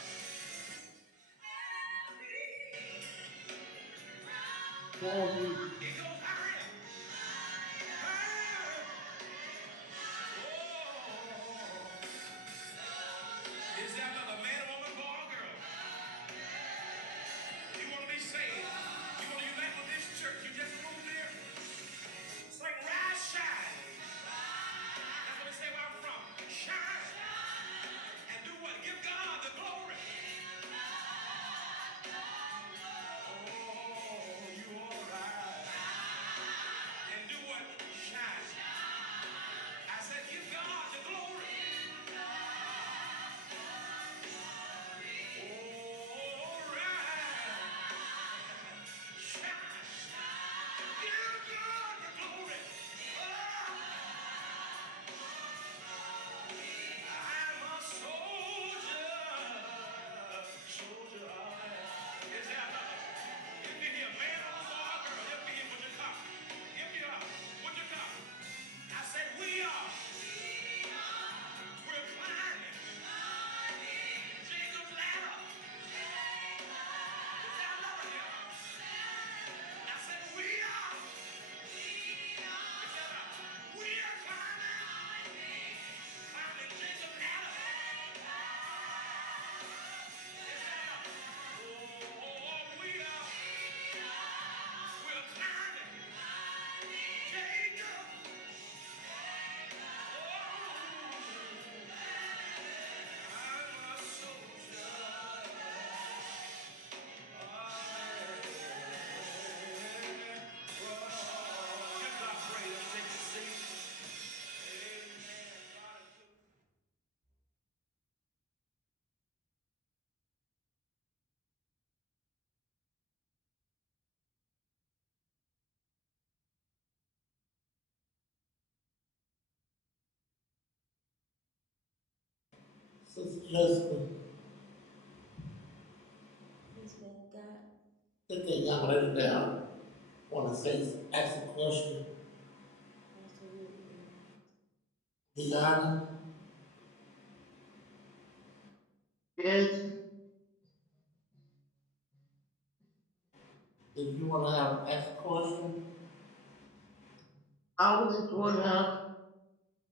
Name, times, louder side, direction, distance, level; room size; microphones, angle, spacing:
voice 1, 0.0-116.3 136.8-137.6 143.1-144.1, right 3 dB, 40° right, 0.7 m, -41 dB
voice 2, 5.0-5.6 149.4-150.0 157.8-159.0, equal, 10° left, 0.4 m, -30 dB
voice 3, 133.1-137.0 138.3-144.3 145.4-146.1 154.0-156.6, left 2 dB, 35° left, 0.8 m, -35 dB
5.4 x 3.4 x 2.7 m
head